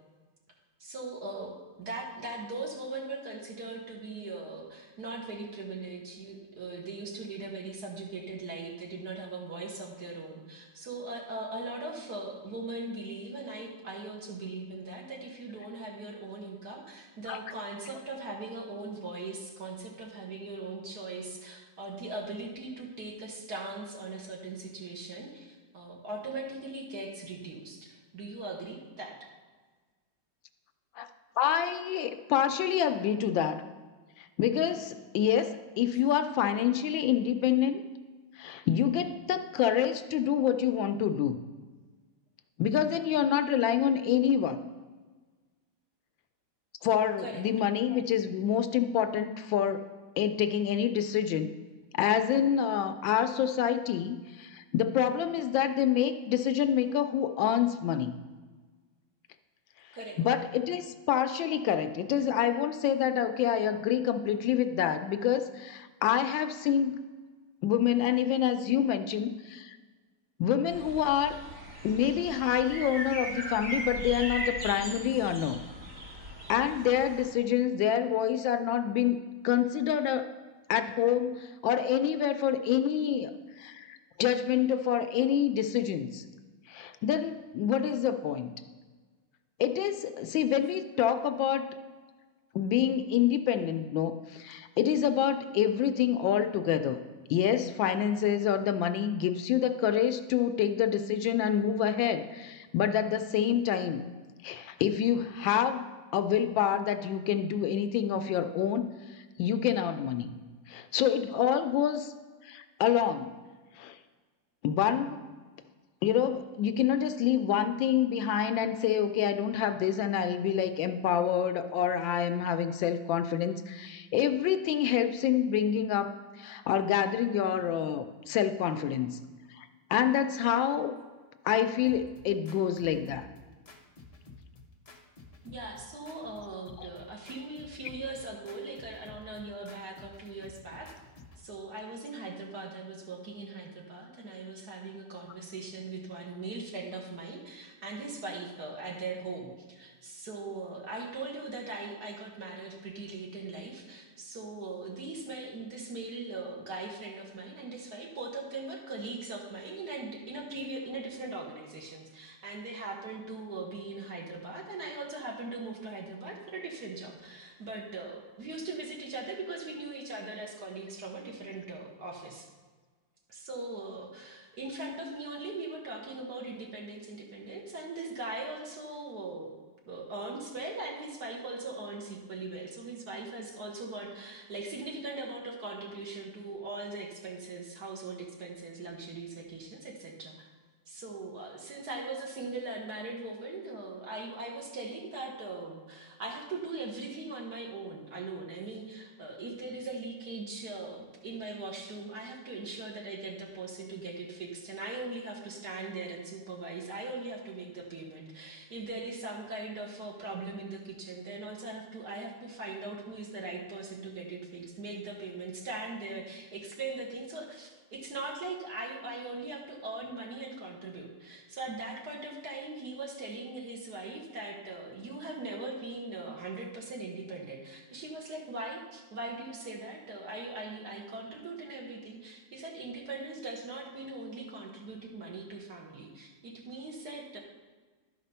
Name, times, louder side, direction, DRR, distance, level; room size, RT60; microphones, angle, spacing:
voice 1, 0.8-1.5 1.8-29.2 47.2-47.4 59.9-60.2 135.4-140.9 141.4-172.5 173.3-179.5 179.9-190.5 190.9-237.4, right 3 dB, 60° right, -1 dB, 1.9 m, -40 dB
voice 2, 31.4-33.6 34.2-35.5 35.8-37.8 38.4-41.4 42.6-44.6 46.8-49.8 50.2-51.5 52.0-58.2 60.2-67.0 67.6-69.8 70.4-71.4 71.8-75.6 76.5-80.2 80.7-83.3 83.6-86.2 86.7-88.5 89.6-91.7 92.5-97.0 97.3-104.1 104.4-105.8 106.1-108.8 109.4-110.3 110.7-112.1 112.4-113.4 113.8-114.0 114.6-115.2 116.0-129.2 129.5-130.9 131.4-133.3 136.8-136.9, left 10 dB, 80° left, 9 dB, 1.3 m, -27 dB
sound 1, 70.7-77.3, equal, 40° right, 2.8 m, -38 dB
sound 2, 131.9-141.5, left 3 dB, 50° left, 0.4 m, -52 dB
12.0 x 5.0 x 5.4 m, 1.4 s
omnidirectional pair, 2.1 m